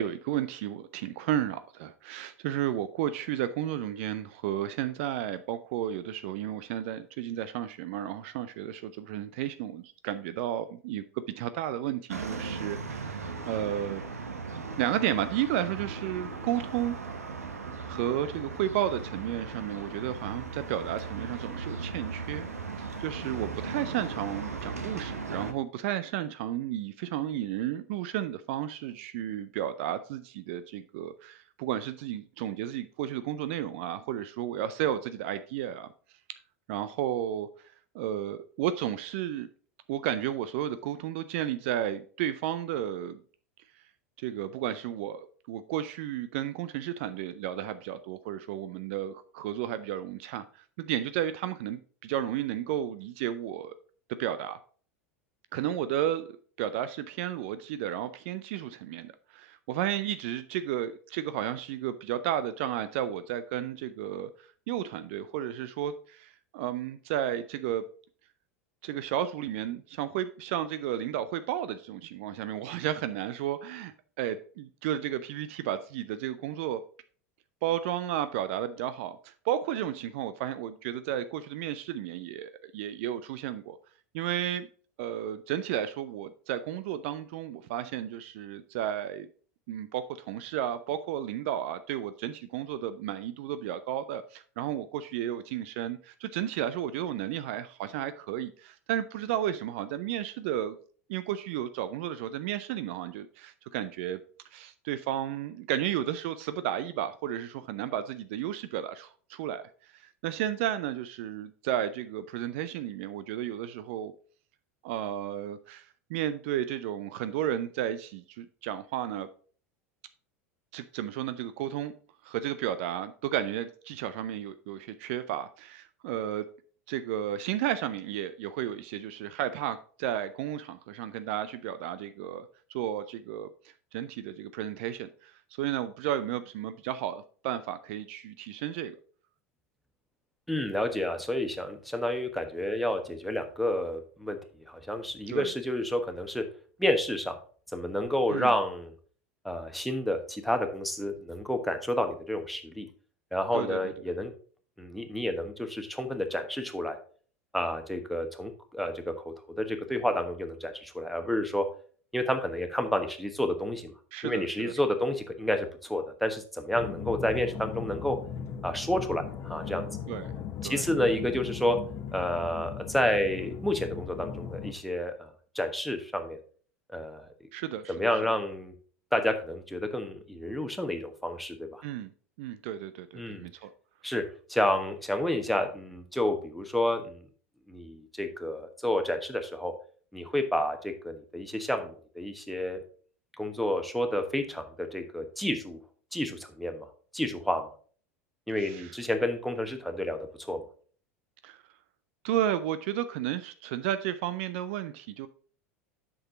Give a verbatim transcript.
有一个问题我挺困扰的，就是我过去在工作中间和现在，包括有的时候，因为我现在在最近在上学嘛，然后上学的时候做 presentation，我感觉到有个比较大的问题就是，呃，两个点吧。第一个来说就是沟通和这个汇报的层面上面，我觉得好像在表达层面上总是有欠缺。就是我不太擅长讲故事，然后不太擅长以非常引人入胜的方式去表达自己的这个，不管是自己总结自己过去的工作内容啊，或者说我要 sell 自己的 idea 啊，然后，呃，我总是我感觉我所有的沟通都建立在对方的这个，不管是我我过去跟工程师团队聊得还比较多，或者说我们的合作还比较融洽，那点就在于他们可能比较容易能够理解我的表达，可能我的表达是偏逻辑的，然后偏技术层面的。我发现一直这个这个好像是一个比较大的障碍，在我在跟这个业务团队，或者是说，嗯，在这个这个小组里面向汇向这个领导汇报的这种情况下面，我好像很难说，哎，就是这个 P P T 把自己的这个工作包装啊，表达的比较好。包括这种情况，我发现我觉得在过去的面试里面也也也有出现过。因为，呃，整体来说，我在工作当中，我发现就是在嗯，包括同事啊，包括领导啊，对我整体工作的满意度都比较高的。然后我过去也有晋升，就整体来说，我觉得我能力还好像还可以。但是不知道为什么，好像在面试的，因为过去有找工作的时候，在面试里面好像就就感觉对方感觉有的时候词不达意吧，或者是说很难把自己的优势表达出出来。那现在呢，就是在这个 presentation 里面，我觉得有的时候，呃，面对这种很多人在一起就讲话呢，这怎么说呢？这个沟通和这个表达都感觉技巧上面有有一些缺乏，呃，这个心态上面也也会有一些，就是害怕在公共场合上跟大家去表达这个做这个整体的这个 presentation。所以呢，我不知道有没有什么比较好的办法可以去提升这个。嗯，了解啊，所以想相当于感觉要解决两个问题，好像是一个对，是就是说可能是面试上怎么能够嗯，让呃新的其他的公司能够感受到你的这种实力，然后呢对对对对，也能嗯你你也能就是充分的展示出来啊，这个从呃这个口头的这个对话当中就能展示出来，而不是说因为他们可能也看不到你实际做的东西嘛，因为你是的是的，实际做的东西可应该是不错的，但是怎么样能够在面试当中能够啊说出来啊这样子。对对，其次呢，一个就是说，呃，在目前的工作当中的一些呃展示上面，呃，是的怎么是的是的，样让大家可能觉得更引人入胜的一种方式，对吧？嗯嗯，对对对对对，没嗯，错。是想想问一下，嗯，就比如说，嗯，你这个做展示的时候，你会把这个你的一些项目、你的一些工作说的非常的这个技术技术层面吗？技术化吗？因为你之前跟工程师团队聊得不错嘛。对，我觉得可能是存在这方面的问题，就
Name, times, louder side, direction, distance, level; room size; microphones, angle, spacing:
voice 1, 0.0-14.2 14.8-17.0 17.8-22.5 22.8-35.9 36.7-37.5 37.9-39.5 39.9-43.2 44.2-50.4 50.8-53.7 54.1-54.6 55.5-64.3 64.7-67.8 68.8-76.8 77.6-83.8 84.1-84.7 85.0-89.3 89.7-100.8 101.1-104.2 104.5-109.6 109.9-114.1 114.8-119.3 120.7-121.9 122.2-126.5 126.9-132.4 132.7-133.5 133.9-135.3 135.6-139.0 145.3-145.5 148.3-148.5 153.5-153.9 164.1-164.7 170.1-170.3 170.6-170.8 177.5-177.9 181.8-182.1 182.4-183.7 198.6-198.9 201.4-201.6 202.2-205.3, right 11 dB, 55° right, 0.5 m, -33 dB
sound 1, 12.1-25.5, right 4 dB, 80° right, 0.9 m, -37 dB
voice 2, 140.5-144.4 144.7-146.4 146.8-147.4 147.7-148.9 149.4-152.9 153.3-154.3 154.8-157.0 157.5-161.6 162.1-163.9 164.2-168.2 168.6-169.9 170.6-171.8 172.1-176.4 176.9-177.3 177.9-178.7 179.1-181.8 183.1-183.4 184.0-184.2 184.5-187.2 187.7-189.7 190.1-192.8 193.4-195.8 196.1-196.9 197.1-197.7 198.5-200.6, left 1 dB, ahead, 1.2 m, -30 dB
sound 2, 166.7-174.7, left 8 dB, 35° left, 0.9 m, -38 dB
7.8 x 6.2 x 3.8 m
figure-of-eight pair, 80°, 8 cm